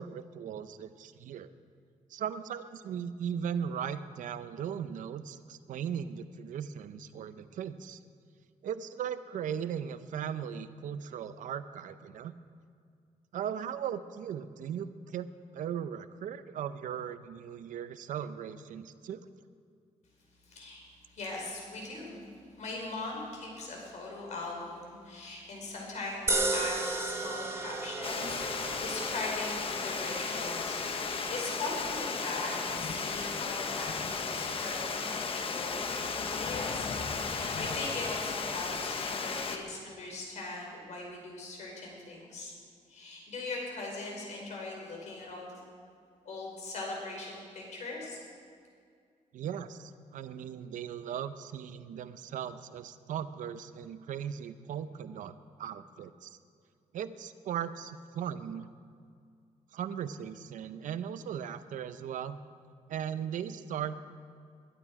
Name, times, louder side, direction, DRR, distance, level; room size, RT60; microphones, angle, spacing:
voice 1, 0.0-1.5 2.1-8.0 8.6-12.3 13.3-15.3 15.5-19.2 49.3-56.4 56.9-58.7 59.7-62.4 62.9-64.0, right 8 dB, 85° right, 12 dB, 0.7 m, -38 dB
voice 2, 20.4-22.3 22.5-36.9 37.2-42.5 42.9-45.6 46.2-48.2, left 2 dB, 65° left, -1 dB, 5.1 m, -40 dB
sound 1, 26.3-38.6, right 2 dB, 20° right, 1.4 m, -38 dB
Water, 28.0-39.6, left 5 dB, 45° left, 1.1 m, -34 dB
21.5 x 11.0 x 4.8 m, 2.2 s
wide cardioid pair, 145°, 13 cm